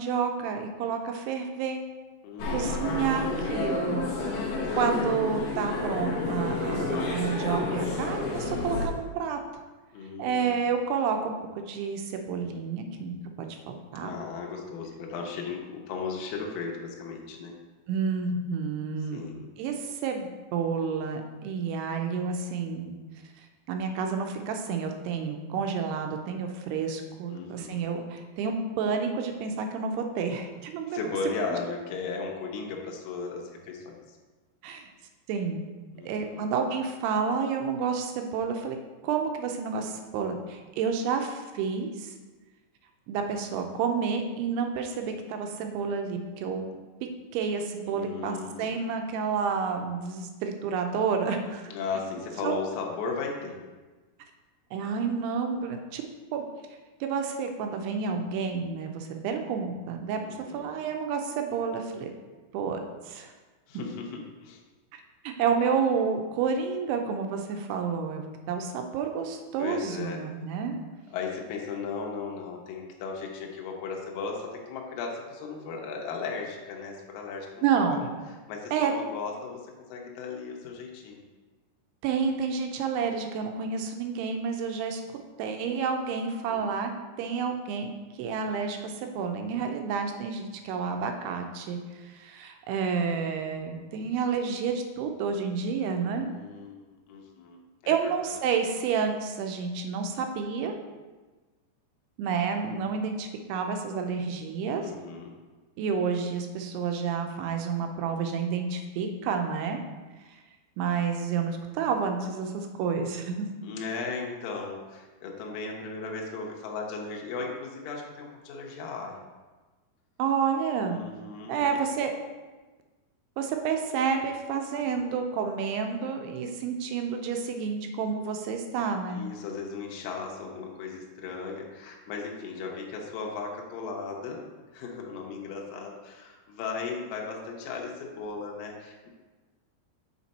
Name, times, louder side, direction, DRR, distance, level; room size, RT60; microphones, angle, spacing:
voice 1, 0.0-1.8 2.5-4.1 4.7-9.4 10.2-14.2 17.9-19.2 19.6-23.0 23.7-31.0 31.5-31.6 34.6-34.9 35.3-35.6 36.1-38.8 39.0-42.1 43.1-46.8 47.3-51.6 52.4-52.5 54.7-56.0 56.3-56.5 57.0-60.2 60.5-62.1 62.5-62.8 63.1-63.3 64.9-70.8 77.6-78.1 78.7-78.9 82.0-85.0 85.4-86.9 87.2-96.3 97.9-100.7 102.2-104.9 105.8-109.8 110.8-113.5 120.2-121.0 121.5-122.1 123.4-129.2, right 6 dB, 85° right, 5 dB, 2.7 m, -30 dB
voice 2, 2.2-3.4 3.7-4.7 9.9-10.7 14.0-17.6 19.1-19.5 27.3-27.8 30.9-34.0 35.9-36.4 47.9-48.9 51.7-53.6 60.2-60.8 63.7-64.6 69.6-70.2 71.1-77.6 77.9-78.1 78.5-79.6 79.9-81.3 86.5-86.7 95.9-97.9 98.2-98.3 104.8-105.3 113.6-119.2 120.8-121.8 124.7-125.2 129.1-139.1, left 4 dB, 75° left, 0 dB, 2.2 m, -36 dB
sound 1, 2.4-8.9, left 2 dB, 90° left, 1.6 m, -30 dB
6.5 x 4.4 x 4.1 m, 1.3 s
omnidirectional pair, 4.7 m